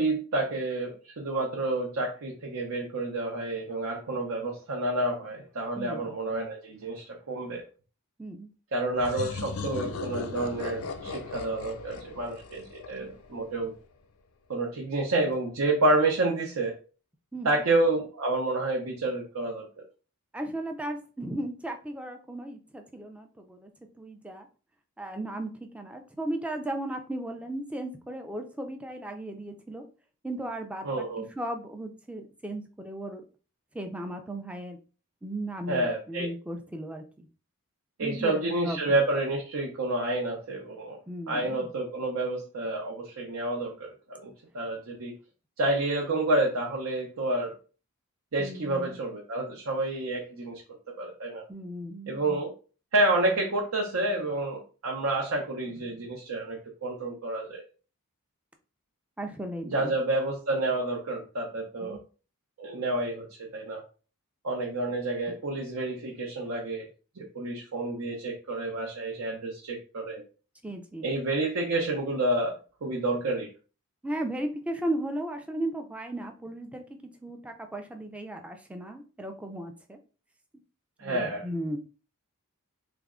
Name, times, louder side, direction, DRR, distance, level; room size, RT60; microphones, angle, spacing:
voice 1, 0.0-7.6 8.7-13.7 14.5-16.7 17.4-19.8 30.8-31.2 35.7-36.3 38.0-41.0 41.3-45.1 45.6-47.5 48.3-50.6 51.0-51.4 52.1-52.5 52.9-57.6 59.6-62.0 62.6-63.8 64.4-66.9 67.2-70.2 71.0-73.5 81.0-81.4, right 2 dB, 65° right, 0 dB, 0.7 m, -29 dB
voice 2, 5.8-6.1 8.2-8.5 11.0-11.2 17.3-17.6 20.3-23.7 24.0-24.5 25.0-29.8 30.2-33.2 33.7-34.8 35.2-37.3 38.0-39.0 41.1-41.7 48.4-49.0 51.5-52.4 59.2-59.9 61.8-62.0 70.6-71.1 74.0-76.8 77.2-80.0 81.0-81.8, right 1 dB, 5° right, 5 dB, 0.4 m, -36 dB
sound 1, 9.0-13.5, left 4 dB, 70° left, 0.5 m, -37 dB
3.4 x 2.0 x 3.6 m, 0.36 s
head